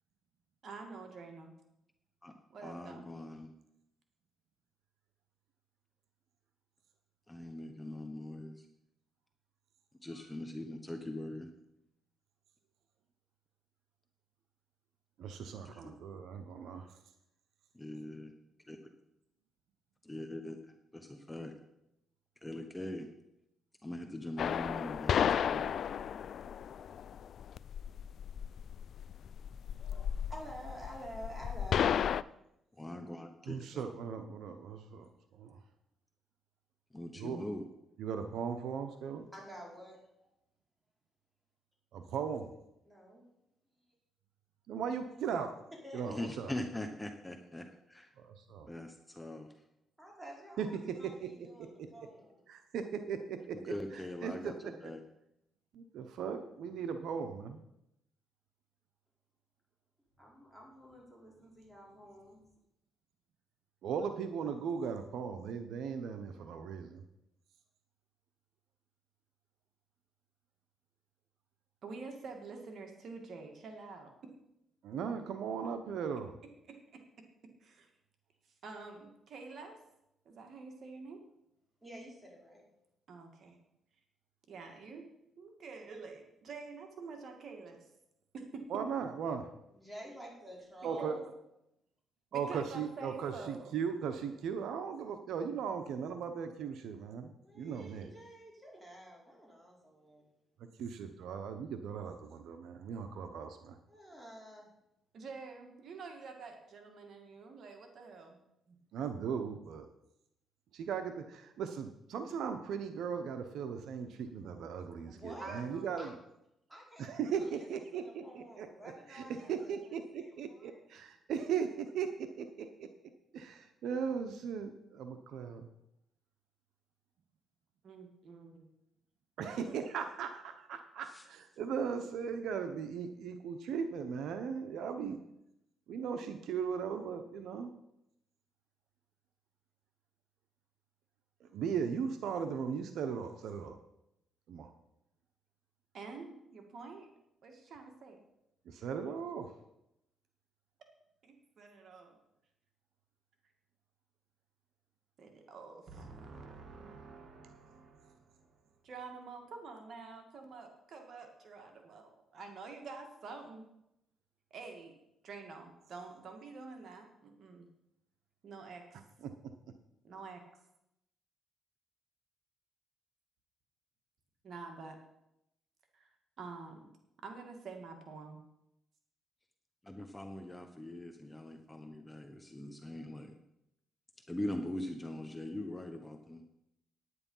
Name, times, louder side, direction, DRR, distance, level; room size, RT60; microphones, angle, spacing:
voice 1, 0.6-1.5 2.5-3.0 71.8-74.1 76.7-77.0 77.6-77.9 78.6-79.8 80.3-81.2 83.1-83.6 84.5-85.1 85.4-87.9 88.3-88.6 91.0-91.2 92.3-93.7 97.7-98.2 105.1-108.4 108.7-108.8 115.4-116.0 127.8-128.6 145.9-147.1 147.4-148.2 151.2-152.2 155.2-163.7 164.5-164.9 165.2-167.7 168.4-169.0 170.0-170.4 174.4-175.0 175.9-176.1 176.4-176.9 177.2-178.4, right 4 dB, 60° right, 3 dB, 1.9 m, -48 dB
voice 2, 2.6-3.5 7.3-8.7 10.0-11.5 15.7-15.9 17.8-18.3 18.7-18.8 20.0-21.5 22.4-23.1 23.8-25.7 32.8-33.9 36.9-37.7 46.1-48.1 48.7-49.5 53.5-55.0 131.1-131.2 179.8-183.3 184.3-186.4, left 1 dB, 10° left, 5 dB, 1.1 m, -42 dB
voice 3, 15.2-17.0 33.5-35.6 37.2-37.4 38.0-39.3 41.9-42.5 44.7-45.5 45.9-46.5 48.2-48.7 50.6-51.3 51.6-51.9 52.5-53.7 54.2-54.9 55.7-57.6 63.8-67.0 74.8-76.4 88.7-89.5 90.8-91.2 92.3-98.1 100.8-103.8 108.9-109.9 110.7-116.2 117.0-122.9 123.3-125.7 129.4-135.2 135.9-137.7 141.4-143.8 144.5-144.7 148.7-149.5 156.8-156.9 169.2-169.3, right 7 dB, 75° right, 8 dB, 0.9 m, -38 dB
sound 1, 24.4-32.2, left 8 dB, 60° left, 0.3 m, -34 dB
voice 4, 29.6-32.1 39.3-40.0 42.8-43.2 45.8-46.2 50.0-52.4 60.2-62.4 81.8-82.6 89.7-91.2 97.4-100.2 102.8-102.9 103.9-104.7 115.1-115.6 116.0-116.1 116.7-120.8, equal, 10° right, -2 dB, 4.5 m, -50 dB
9.8 x 9.7 x 5.5 m, 0.83 s
cardioid pair, 90°, 0 cm